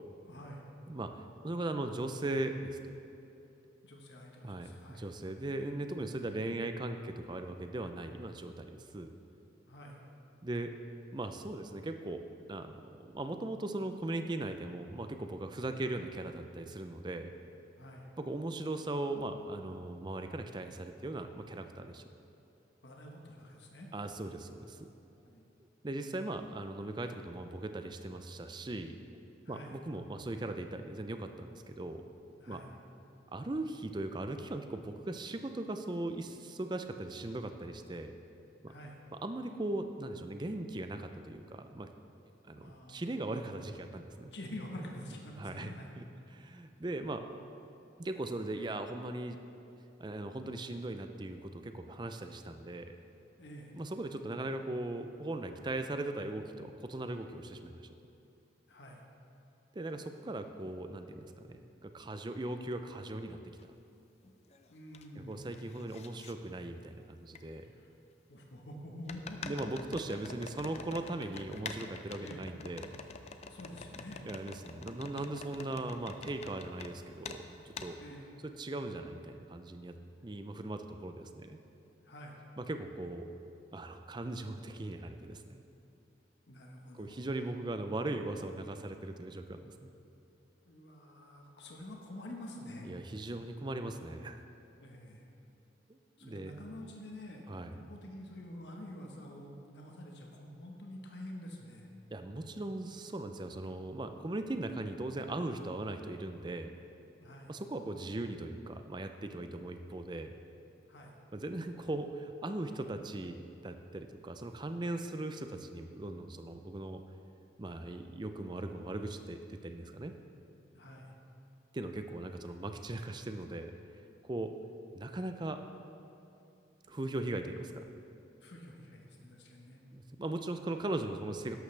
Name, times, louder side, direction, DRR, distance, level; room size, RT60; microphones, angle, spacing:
voice 1, 0.2-0.7 3.8-5.1 9.7-10.0 17.8-18.1 22.8-23.9 25.2-25.4 29.4-29.8 32.4-32.7 38.7-39.0 42.6-43.3 44.3-45.9 53.4-53.8 58.7-59.0 64.7-65.6 67.7-67.9 68.3-69.6 72.2-72.5 73.2-74.3 78.0-78.3 80.2-80.3 82.0-82.4 86.5-87.3 90.6-92.9 94.8-95.3 96.2-97.4 97.7-101.9 107.2-107.5 110.9-111.2 120.7-121.2 128.4-129.8, left 1 dB, 70° left, 0 dB, 1.2 m, -48 dB
voice 2, 1.4-2.9 4.4-9.1 10.4-10.7 11.1-12.2 12.5-17.3 18.2-22.0 23.9-24.9 25.8-29.0 29.5-32.0 32.5-32.6 33.3-38.2 38.6-38.7 39.2-41.9 42.5-44.3 45.4-45.7 46.0-46.1 46.3-47.2 48.0-49.4 50.0-52.9 53.7-57.9 59.7-63.4 65.2-67.7 69.4-72.9 74.2-78.0 78.4-80.0 80.2-81.6 82.6-83.3 83.7-85.6 86.9-89.9 92.8-94.4 95.9-96.5 97.5-97.7 102.1-106.7 107.5-110.3 111.3-113.4 113.6-117.0 117.6-120.1 121.7-123.7 124.2-124.6 124.9-125.6 126.9-127.9 129.9-131.6, right 2 dB, 25° right, 7 dB, 0.5 m, -39 dB
sound 1, 63.6-63.7 64.2-65.1 65.3-66.3 67.3-67.4 69.1-76.9 77.2-77.4 77.8-77.9, left 4 dB, 35° left, 0.5 m, -46 dB
13.0 x 11.0 x 3.3 m, 2.8 s
head